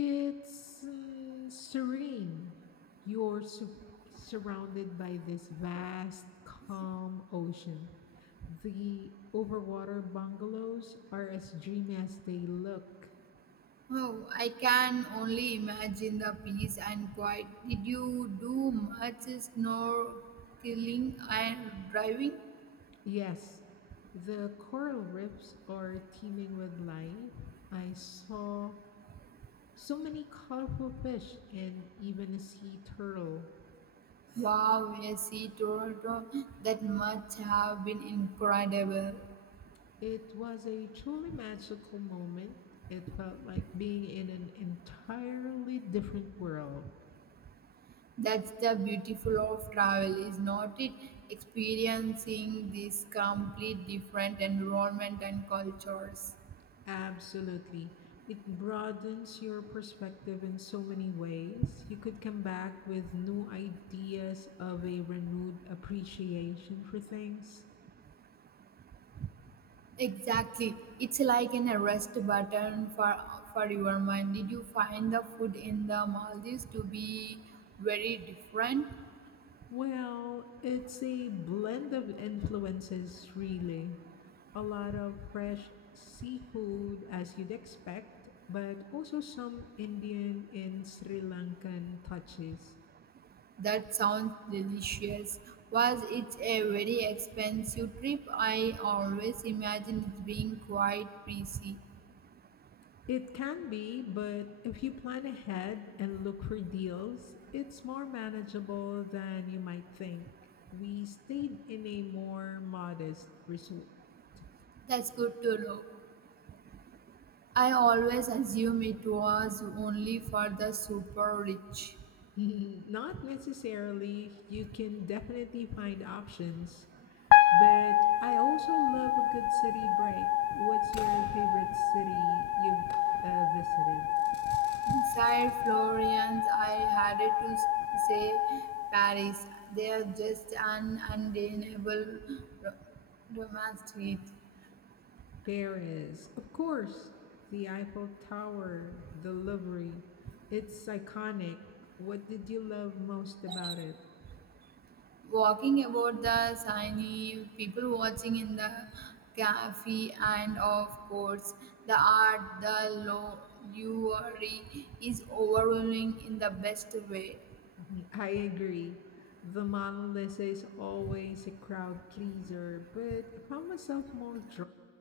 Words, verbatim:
It's uh, serene. You're su- surrounded by this vast, calm ocean. The overwater bungalows are as dreamy as they look. Oh, I can only imagine the peace and quiet. Did you do much snorkeling and driving? Yes, the coral reefs are teeming with life. I saw so many colorful fish and even a sea turtle. Wow, yes, see, Toronto, that must have been incredible. It was a truly magical moment. It felt like being in an entirely different world. That's the beautiful of travel, is not it? Experiencing these complete different environment and cultures. Absolutely. It broadens your perspective in so many ways. You could come back with new ideas of a renewed appreciation for things. Exactly. It's like an arrest button for for your mind. Did you find the food in the Maldives to be very different? Well, it's a blend of influences, really. A lot of fresh seafood, as you'd expect, but also some Indian and Sri Lankan touches. That sounds delicious. Was it a very expensive trip? I always imagine it being quite pricey. It can be, but if you plan ahead and look for deals, it's more manageable than you might think. We stayed in a more modest resort. That's good to know. I always assume it was only for the super rich. Not necessarily, you can definitely find options, but I also love a good city break. What's your favorite city you've uh, visited? Inside Florence, I had to s- say Paris. They are just an undeniable ro- romance to it. Paris, of course, the Eiffel Tower, the Louvre. It's iconic. What did you love most about it? Walking about the shiny people watching in the cafe, and of course, the art, the luxury is overwhelming in the best way. Mhm, I agree. The Mona Lisa is always a crowd pleaser, but I found myself more drawn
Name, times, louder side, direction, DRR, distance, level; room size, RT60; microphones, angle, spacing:
voice 1, 0.0-2.5 3.0-3.7 4.1-7.9 8.2-13.1 23.1-23.6 24.1-28.8 29.8-33.5 40.0-42.5 42.9-46.8 56.9-67.6 79.7-84.0 84.5-88.0 88.5-92.7 103.1-110.2 110.7-113.9 122.4-130.3 130.5-132.9 133.2-134.1 145.5-147.1 147.5-150.0 150.5-151.6 152.0-153.9 167.8-169.0 169.4-174.6, left 11 dB, 45° left, 11 dB, 1.1 m, -39 dB
voice 2, 13.9-20.1 20.6-22.4 34.4-39.2 48.2-50.9 51.6-56.1 70.0-77.4 77.8-78.2 78.5-78.9 93.6-95.3 95.7-101.8 114.9-115.8 117.6-121.9 134.9-137.6 138.1-138.6 138.9-139.3 139.7-142.4 142.6-142.7 143.3-144.2 153.5-153.7 155.3-159.1 159.4-161.4 161.9-163.4 163.6-167.4 171.1-171.2, right 7 dB, 25° right, 16 dB, 0.8 m, -32 dB
sound 1, 127.3-139.6, left 18 dB, 65° left, 0.9 m, -28 dB
Crackle / Fireworks, 130.9-132.1 132.9-133.1 134.1-136.1, left 3 dB, 25° left, 5.5 m, -49 dB
27.0 x 26.5 x 8.0 m, 2.1 s
supercardioid pair, 110°, 38 cm